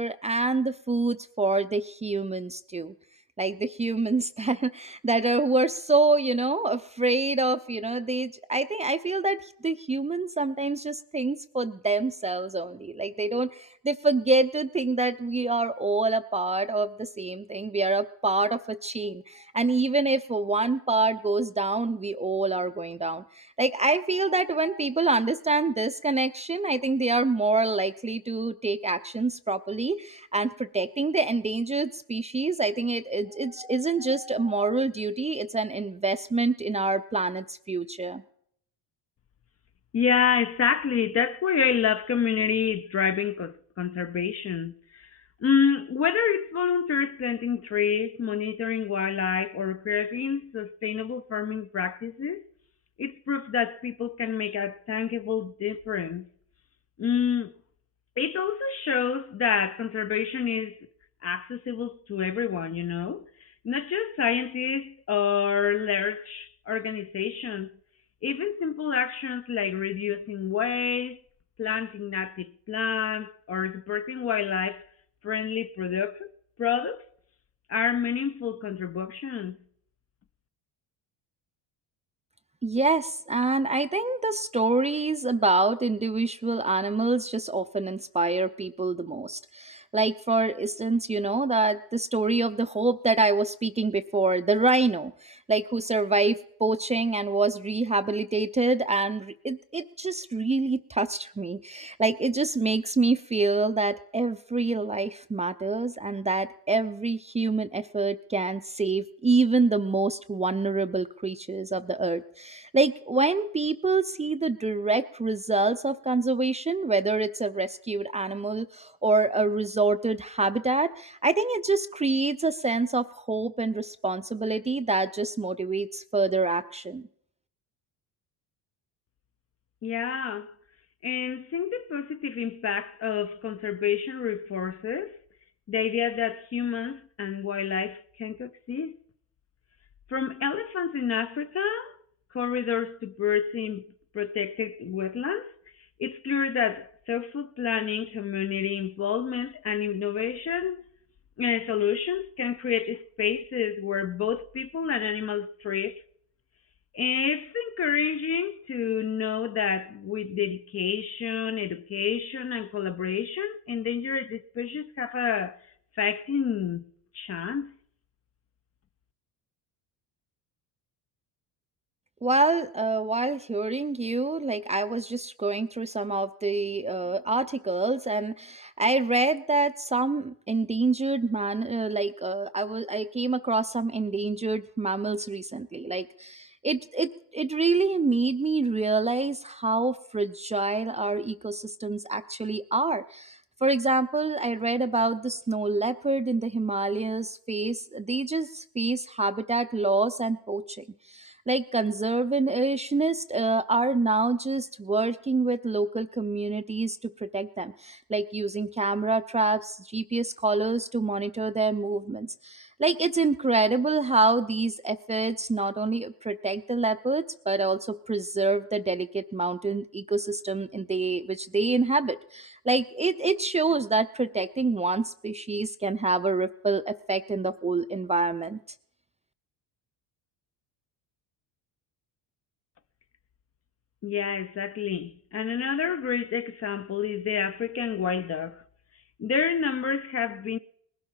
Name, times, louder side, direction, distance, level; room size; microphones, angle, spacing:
voice 1, 0.0-2.9 3.4-38.2 82.6-127.1 172.2-228.6, right 3 dB, 15° right, 0.6 m, -26 dB
voice 2, 39.9-45.1 45.4-52.4 53.0-56.3 57.0-57.5 58.2-60.8 61.2-63.2 63.6-67.7 68.2-71.2 71.6-74.9 75.2-76.3 76.6-77.0 77.7-79.6 129.8-130.5 131.0-135.2 135.7-138.9 140.1-142.0 142.3-143.9 144.1-145.5 146.0-150.8 151.4-156.0 156.9-165.6 166.0-166.8 167.1-167.7 234.0-238.6 239.2-240.6, left 8 dB, 35° left, 0.7 m, -28 dB
19.5 x 12.0 x 5.7 m
supercardioid pair, 95°, 45 cm